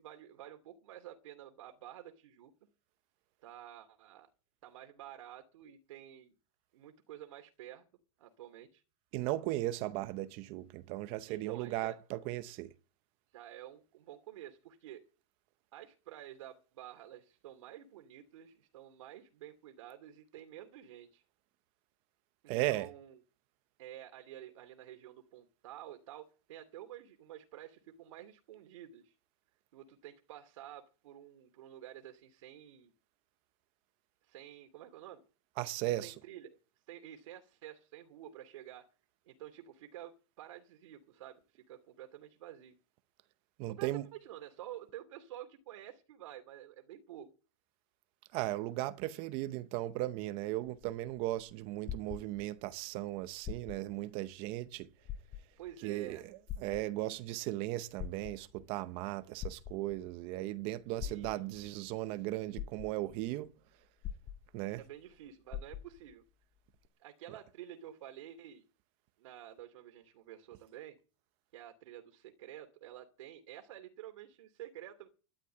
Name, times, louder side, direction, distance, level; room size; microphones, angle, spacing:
voice 1, 0.0-2.5 3.4-4.3 4.6-6.3 6.7-7.8 8.2-8.8 9.9-10.0 11.3-12.0 13.3-15.0 15.7-21.2 22.4-23.2 23.8-29.1 29.7-32.9 34.2-35.2 35.9-36.5 36.9-38.9 39.3-42.8 43.7-47.3 55.6-56.3 61.0-61.5 64.8-66.2 67.0-68.6 69.2-71.0 71.5-75.1, right 12 dB, 70° right, 2.4 m, -50 dB
voice 2, 9.1-12.7 22.5-22.9 35.6-36.1 43.6-44.0 48.3-54.9 55.8-56.2 56.6-63.5 64.5-64.8, right 16 dB, 35° right, 0.7 m, -36 dB
sound 1, 50.7-52.7 53.3-54.0 54.4-54.5 55.0-55.7 56.5-57.3 57.8-58.7 59.4-60.2 61.0-61.7 62.2-62.3 62.6-63.3 64.0-64.8 65.1-65.2 65.5-66.1 66.9-67.0, left 9 dB, 25° left, 1.0 m, -43 dB
13.5 x 11.5 x 8.7 m
supercardioid pair, 170°, 17 cm